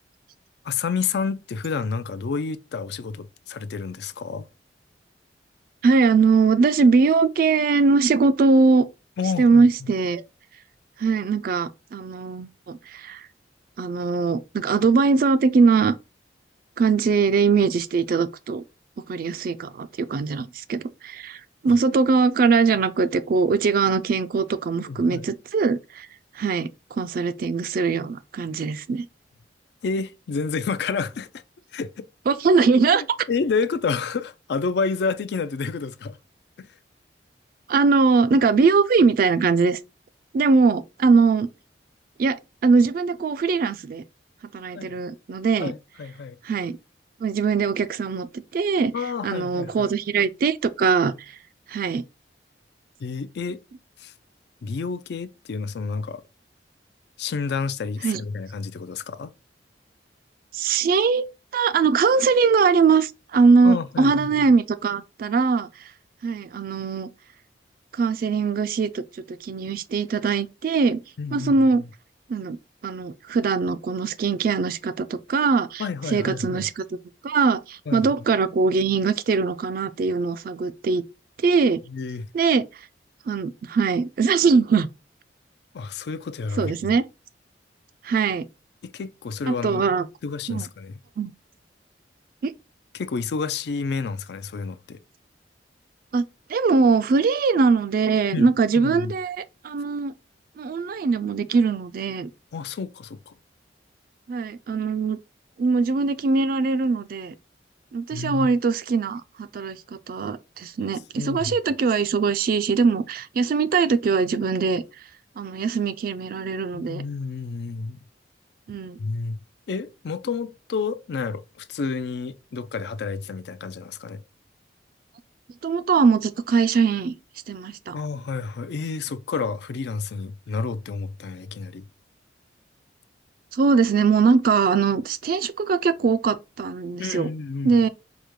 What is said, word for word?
あさみさんって普段なんかどういったお仕事されてるんですか？おはい、あの、私、美容系の仕事をー、してましはて、はい、なんか、あの、あの、なんかアドバイザー的な感じでイメージしていただくと分かりやすいかなっていう感じなんですけど、まあ、い。外側からじゃなくて、こう、内側の健康とかも含めつつ、はい、コンサルティングするような感じですね。え、全然わからん。わかんないな。え、どういうこと？アドバイザー的なってどういうことですか？あの、なんか美容不意みたいな感じです。でも、あの、いや、あの、自分でこう、フリーランスで働いはい、てるのはい、で、はい、はい。はい。自分でお客さん持ってて、ああ、はい、はい、あの、講座はい。開いてとか、はい。え、え、美容系っていうのはそのなんか診断したりはい。するみたいな感じってことですか？診断、あの、カウンセリングあります。あの、ああ、はい、はい、お肌はい。悩みとかあったら、はい、あの、カウンセリングシートちょっと記入していただいて、うん、うまあ、その、ん、なんだあの、普段のこのスキンケアの仕方とか、はい、はい、はい、生活のはい。仕方とか、まあ、はい。どっからこう原因が来てるのかなっていうのを探っていって、えで、あの、はい。あ、そういうことやるんですね。そうですね。はい。え、結構それあはあの、とは、忙しいんですかね。うんえ結構忙しめなんですかね、そういうのって。あ、でも、フリーなので、なんか自うん。分で、あの、オンラインでもできるので、あ、そうか、そうか。はい、あの、もう自分で決められるので、私はうん。割と好きな働き方ですあ、ね。そうなんだ。忙しい時は忙しいし、でも、休みたい時は自分で、あの、休み決められるのうん、で、うん、うん。うん。うん。え、もともと、なんやろ、普通にどっかで働いてたみたいな感じなんですかね。もともとはもうずっと会社員してました。ああ、はいはい。えー、そっからフリーランスになろうって思ったんや、いきなり。そうですね。もうなんか、あの、私転職が結構多かったんでうん、うすよ。ん、で、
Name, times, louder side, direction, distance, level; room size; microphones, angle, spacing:
voice 1, 0.6-4.5 9.2-9.9 24.8-25.3 29.8-31.4 31.7-32.1 33.3-36.2 36.6-36.7 44.7-44.9 45.6-46.4 48.9-49.9 53.0-53.6 54.0-54.1 54.6-56.2 57.2-59.3 63.6-64.5 71.2-71.7 75.8-76.7 77.9-78.1 81.9-82.3 85.7-86.9 88.8-89.8 90.2-91.0 92.9-95.0 98.3-98.5 98.8-99.1 102.5-103.3 108.1-108.5 111.2-111.5 116.7-118.0 119.0-119.4 119.7-124.2 127.9-131.8 137.0-137.8, left 5 dB, 65° left, 0.4 m, -30 dB
voice 2, 5.8-8.9 9.4-10.2 11.0-13.3 13.8-15.9 16.8-18.6 19.1-26.1 26.3-26.7 27.0-29.1 32.3-33.0 37.7-39.8 40.3-41.5 42.2-42.4 42.6-44.0 44.5-45.7 46.4-46.8 47.2-48.9 49.2-51.1 51.7-52.0 58.0-58.2 60.5-61.3 61.5-65.9 66.2-67.1 67.9-69.0 69.4-71.0 71.3-71.8 72.3-72.6 72.8-76.8 77.2-81.0 81.4-81.8 82.3-82.7 83.3-84.9 86.6-87.0 88.0-88.5 89.5-90.1 90.5-90.7 91.2-91.3 92.4-92.5 96.1-96.2 96.5-100.1 100.6-102.3 104.3-105.2 105.6-107.3 107.9-114.8 115.4-117.0 118.7-119.0 125.6-127.1 127.5-128.0 133.5-137.3 137.6-137.9, right 4 dB, 50° right, 0.3 m, -21 dB
4.9 x 2.2 x 3.0 m
head